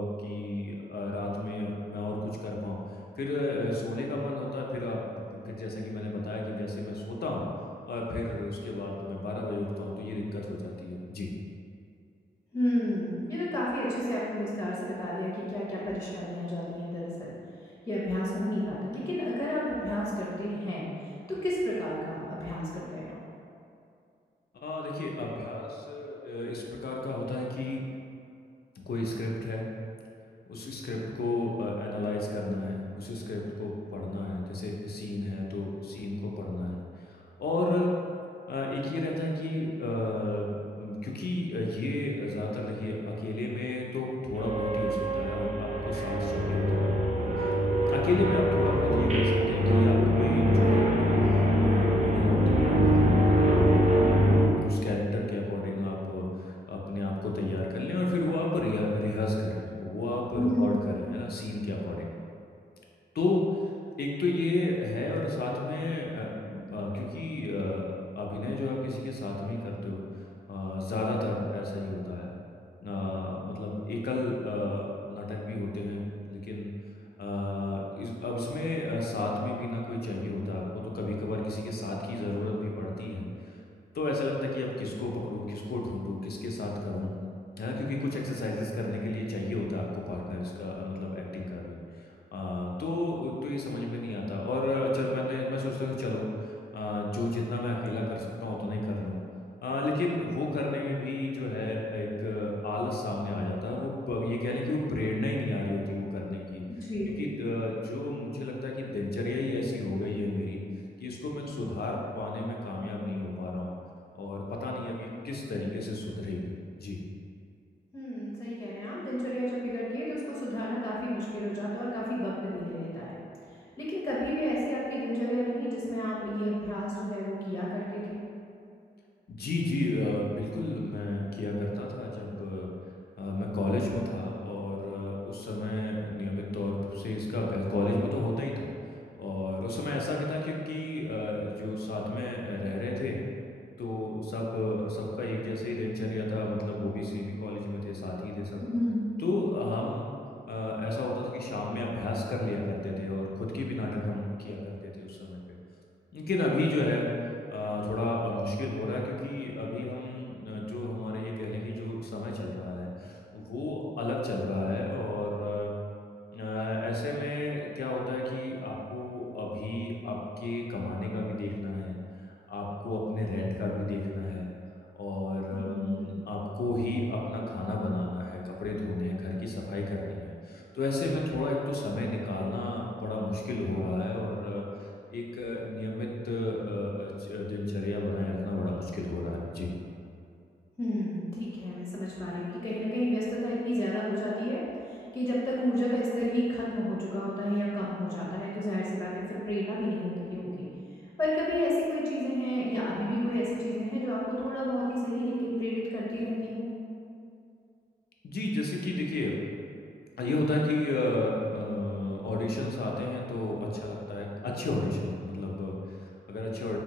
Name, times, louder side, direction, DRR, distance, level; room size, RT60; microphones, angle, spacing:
voice 1, 0.0-2.8 3.2-7.4 7.9-11.3 24.5-27.8 28.9-29.7 30.5-37.9 38.5-47.5 47.9-54.3 54.5-62.1 63.1-67.9 68.2-72.3 72.8-76.7 77.2-83.3 83.9-87.1 87.6-99.2 99.6-106.8 107.2-110.6 111.0-113.7 114.1-116.5 116.8-117.0 129.3-132.7 133.2-138.7 139.2-143.2 143.8-148.6 149.2-150.1 150.5-155.4 156.1-157.1 157.5-165.7 166.3-172.0 172.2-174.5 175.0-189.7 208.2-209.3 210.2-216.8, left 2 dB, 65° left, -1 dB, 0.5 m, -32 dB
voice 2, 12.5-17.3 17.9-20.9 21.3-23.2 60.3-60.8 106.7-107.2 117.9-123.2 123.8-128.2 148.6-149.1 175.5-176.2 190.8-194.6 194.9-200.7 201.2-206.7, equal, 15° left, -6 dB, 0.6 m, -31 dB
sound 1, 44.4-54.5, equal, 40° right, 0.4 m, -24 dB
2.8 x 2.7 x 2.9 m, 2.4 s
wide cardioid pair, 85°, 18 cm